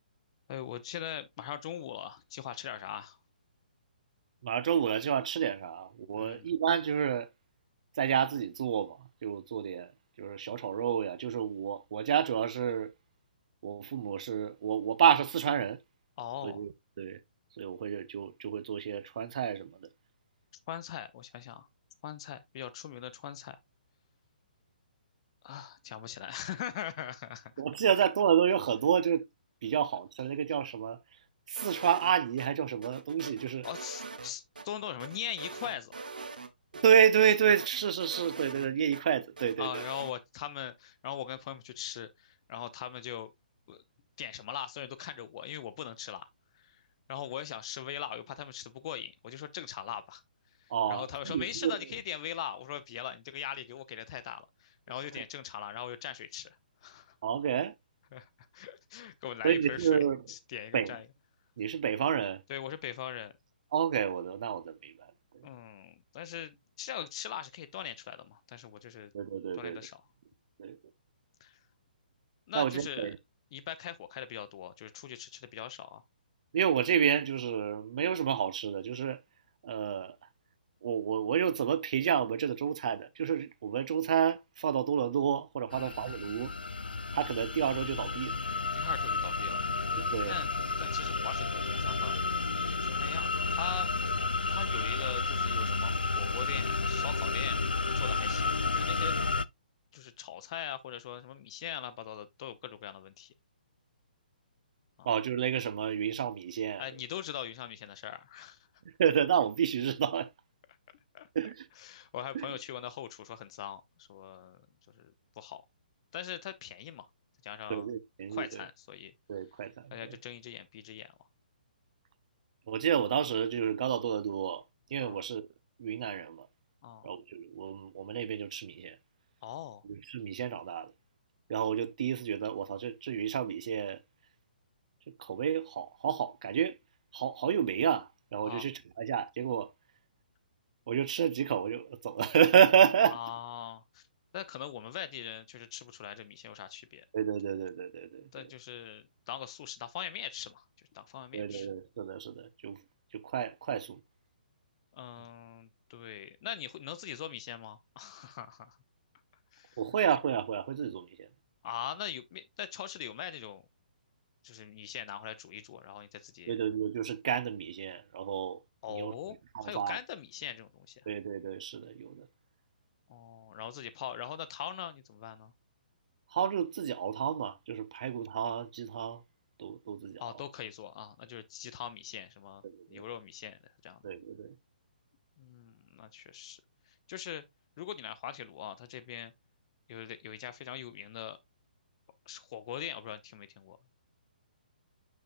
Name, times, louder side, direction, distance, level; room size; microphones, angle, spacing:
voice 1, 0.5-3.2 6.1-6.5 16.2-16.6 20.7-21.7 22.0-23.6 25.4-27.5 33.6-36.0 39.6-43.3 43.7-43.8 44.2-46.3 46.5-46.8 47.1-50.2 50.6-57.1 58.1-60.0 60.3-61.1 62.5-63.3 65.4-69.1 69.5-70.0 71.4-71.6 72.5-73.1 73.5-76.0 85.7-85.9 88.7-89.9 90.2-90.5 90.8-92.2 92.5-97.6 97.9-99.2 99.9-103.3 105.0-105.1 106.8-108.6 111.1-111.3 111.8-114.6 114.9-115.6 116.1-117.1 117.4-117.9 118.3-119.1 119.9-121.1 125.0-125.2 126.8-127.1 129.4-129.8 138.4-138.7 143.1-144.0 144.3-147.0 148.3-150.6 150.9-151.7 154.9-158.8 159.5-159.8 161.6-163.6 164.4-166.5 168.8-171.0 173.1-175.5 180.2-182.6 182.9-184.0 185.4-186.6 187.1-187.4 187.8-189.3 189.9-191.4 192.3-193.9, left 11 dB, 35° left, 0.7 m, -41 dB
voice 2, 4.4-7.3 8.0-9.9 10.2-12.9 13.6-15.8 16.4-16.7 17.0-17.2 17.6-19.9 27.6-29.3 29.6-31.0 31.5-33.7 36.8-39.8 50.7-51.7 57.2-57.7 59.4-60.2 60.7-60.9 61.6-62.4 63.7-64.9 69.1-69.8 70.6-70.8 72.5-73.2 76.5-79.2 79.6-80.2 80.8-86.5 87.1-88.4 90.0-90.3 105.1-106.8 109.0-110.3 111.3-111.7 112.3-112.5 117.7-118.6 119.3-120.2 122.7-124.6 124.9-125.5 125.8-126.5 127.0-129.0 129.8-130.9 131.5-134.0 135.2-136.7 137.1-139.7 140.9-143.2 147.1-148.5 151.3-152.8 153.1-154.0 159.8-161.3 166.5-168.6 168.9-169.1 169.5-170.0 171.1-172.3 176.3-179.2 179.6-180.2 182.7-183.0 184.0-184.5, right 8 dB, 45° right, 0.6 m, -30 dB
sound 1, 31.6-32.5 32.8-34.6 35.0-36.5 36.7-36.8 37.2-39.0 39.4-40.1, right 4 dB, 65° right, 1.2 m, -43 dB
sound 2, 85.7-99.4, left 4 dB, 75° left, 0.4 m, -31 dB
6.6 x 6.4 x 2.5 m
figure-of-eight pair, 130°, 5 cm